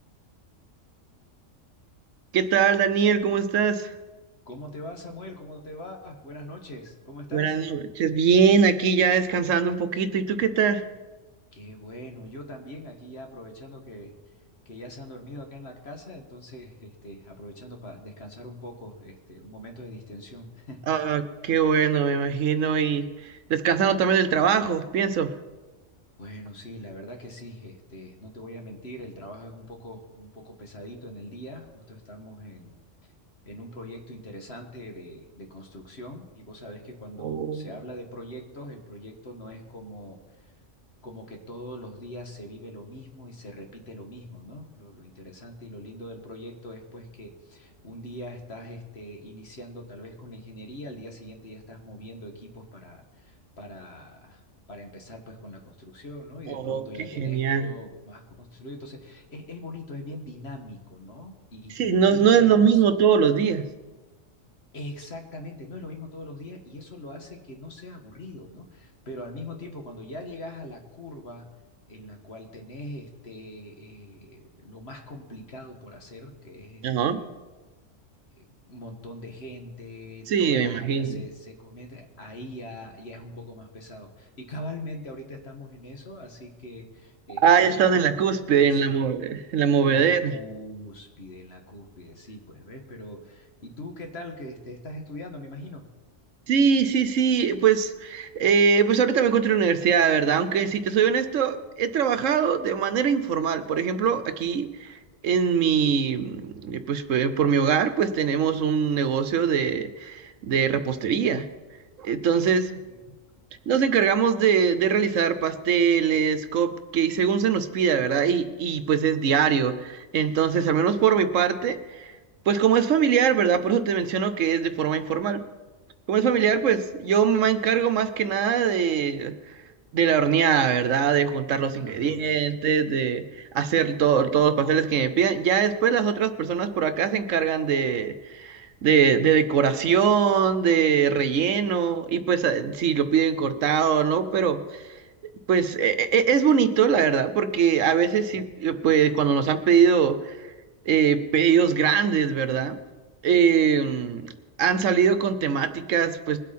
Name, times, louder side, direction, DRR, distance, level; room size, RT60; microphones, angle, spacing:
voice 1, 2.3-3.9 7.3-10.8 20.9-25.3 37.2-37.6 56.5-57.7 61.8-63.6 76.8-77.2 80.3-81.2 87.4-90.3 96.5-105.0 105.2-111.4 112.0-112.7 113.7-122.1 122.5-125.4 126.1-129.3 129.9-144.8 145.5-150.4 150.9-152.8 153.2-154.3 154.6-156.4, right 7 dB, 80° right, 11 dB, 1.1 m, -22 dB
voice 2, 4.5-7.6 11.5-14.2 14.7-20.9 26.2-32.8 33.5-40.5 41.0-54.4 54.7-62.9 64.7-71.5 71.9-77.2 78.4-88.2 88.6-89.1 89.8-95.9 112.3-113.4 131.8-132.4 148.3-148.4, left 1 dB, 55° left, 3 dB, 1.8 m, -42 dB
21.0 x 8.3 x 4.3 m, 1.2 s
omnidirectional pair, 1.3 m